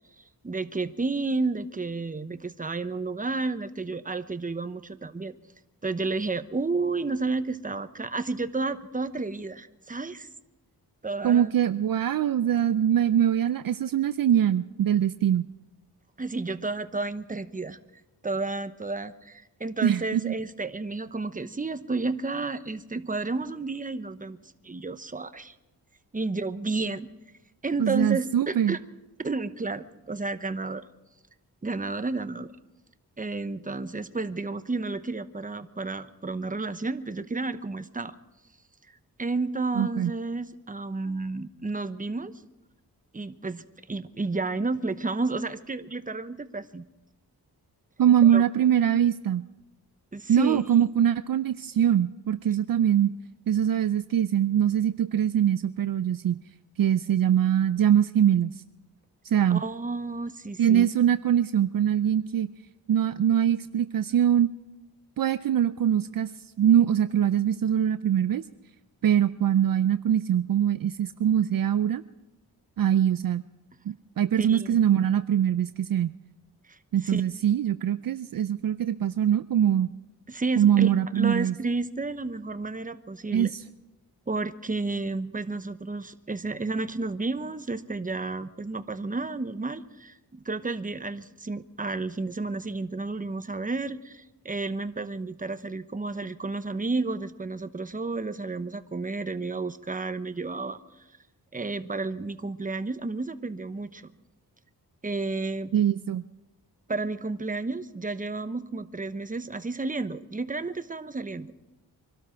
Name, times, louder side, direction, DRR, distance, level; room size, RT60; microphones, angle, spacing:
voice 1, 0.2-5.3 5.8-10.3 11.0-11.5 16.2-17.8 18.2-24.4 24.6-25.5 26.1-27.1 27.6-28.8 29.2-30.9 31.6-32.5 33.2-38.1 39.2-42.3 43.1-46.8 48.3-48.4 50.1-50.6 59.5-60.9 74.4-74.8 76.7-76.8 77.0-77.2 80.3-83.5 84.3-100.8 101.5-104.1 105.0-105.7 106.9-111.5, right 3 dB, 20° right, 11 dB, 1.0 m, -31 dB
voice 2, 11.2-15.4 19.8-20.3 27.8-28.8 39.7-40.1 48.0-49.4 50.3-53.1 53.5-56.4 56.8-58.5 59.2-59.6 60.6-62.5 62.9-64.5 65.2-66.3 66.6-68.4 69.0-72.0 72.8-73.4 73.9-76.1 76.9-79.9 80.6-81.5 83.3-83.6 105.7-106.2, right 10 dB, 60° right, 13 dB, 0.5 m, -23 dB
24.0 x 12.5 x 4.5 m, 0.99 s
cardioid pair, 60°, 39 cm